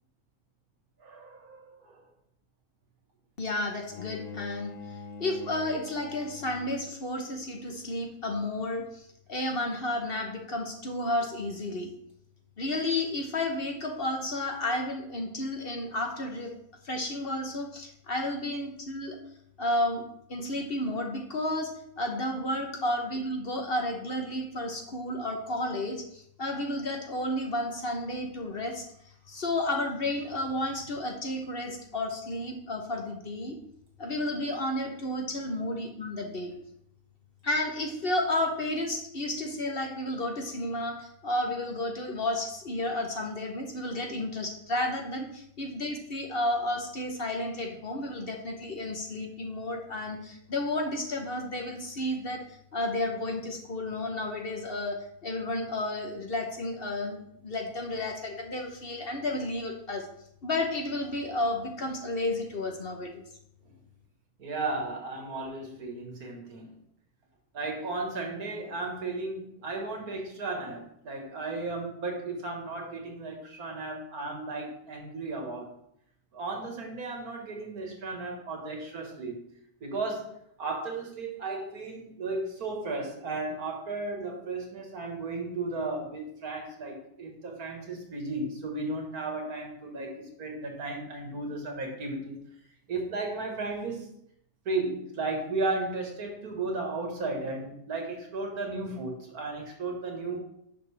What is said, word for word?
Yeah, that's good. And if uh, it's like a Sundays forces you to sleep a more, a one hour nap becomes two hours easily. Really, if I wake up also, I will until in after refreshing also, I will be until um, in sleepy mode because uh, the work or we will go uh, regularly for school or college. Uh, we will get only one Sunday to rest, so our brain uh, wants to uh, take rest or sleep uh, for the day. Uh, we will be on a total moody on the day. And if we, our parents used to say like we will go to cinema or we will go to watch here or somewhere, means we will get interest rather than if they say uh, or stay silent at home, we will definitely in sleepy mode and they won't disturb us. They will see that uh, they are going to school. No, nowadays uh, everyone uh, relaxing, uh, let them relax like that. They will feel and they will leave us. But it will be uh, becomes lazy to us nowadays. Yeah, I'm always feeling same thing. Like on Sunday, I'm feeling I want extra nap. Like I am, but if I'm not getting the extra nap, I'm like angry about. On the Sunday, I'm not getting the extra nap or the extra sleep because after the sleep, I feel like so fresh, and after the freshness, I'm going to the with friends. Like if the friends is busy, so we don't have a time to like spend the time and do the some activities. If like my friend is free, like we are interested to go the outside and like explore the new foods and explore the new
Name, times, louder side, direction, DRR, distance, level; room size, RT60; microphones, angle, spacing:
voice 1, 1.0-2.0 63.6-63.7 64.4-66.7 67.5-75.7 76.3-79.4 79.8-80.3 80.6-92.4 92.9-94.1 94.7-100.4, right 3 dB, 80° right, 2 dB, 2.1 m, -34 dB
voice 2, 3.4-4.7 5.2-11.9 12.6-16.5 16.8-19.2 19.6-20.0 20.3-21.7 22.0-28.9 29.3-33.6 34.0-36.5 37.4-52.4 52.7-60.1 60.4-63.2, left 1 dB, 45° left, 3 dB, 1.1 m, -32 dB
Bowed string instrument, 3.9-7.1, left 5 dB, 60° left, 1.6 m, -44 dB
10.5 x 5.8 x 3.4 m, 0.73 s
omnidirectional pair, 1.6 m